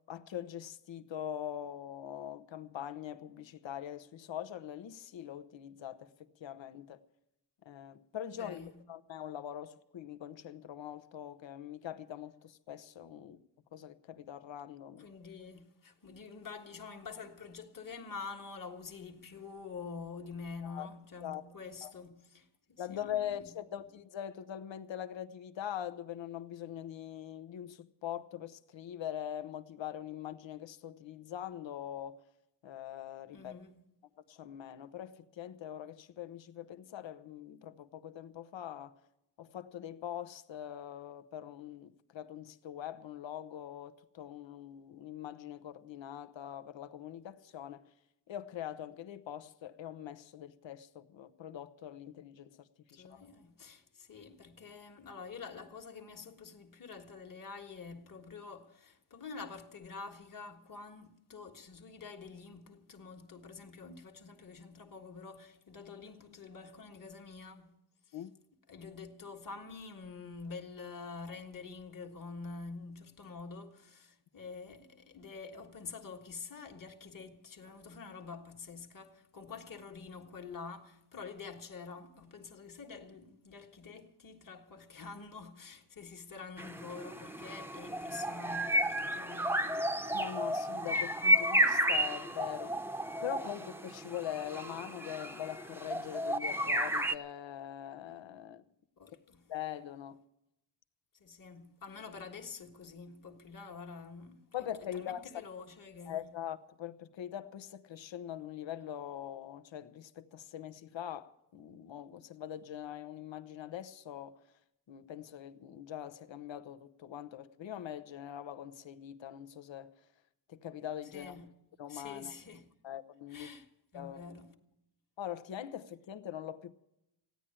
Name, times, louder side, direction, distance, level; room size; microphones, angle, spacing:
voice 1, 0.1-6.1 6.4-7.0 7.6-8.6 8.9-13.4 13.7-15.1 20.6-20.9 21.2-21.5 21.8-21.9 22.8-32.2 32.6-33.5 34.3-38.9 39.4-47.9 48.3-53.2 68.1-68.3 90.1-92.7 93.2-98.6 99.5-100.2 104.5-105.3 106.1-114.3 114.9-119.9 120.5-121.4 121.8-122.3 122.8-123.5 123.9-124.3 125.2-126.7, left 10 dB, 85° left, 0.9 m, -42 dB
voice 2, 8.4-8.8 15.0-23.5 33.3-33.8 52.9-67.7 68.1-68.2 68.7-89.8 99.0-99.4 101.2-106.3 121.1-121.5 121.9-122.7 123.3-123.7 123.9-124.5, left 4 dB, 45° left, 1.5 m, -47 dB
sound 1, 86.6-97.2, equal, 5° right, 0.7 m, -32 dB
15.5 x 10.0 x 8.8 m
wide cardioid pair, 100°, 44 cm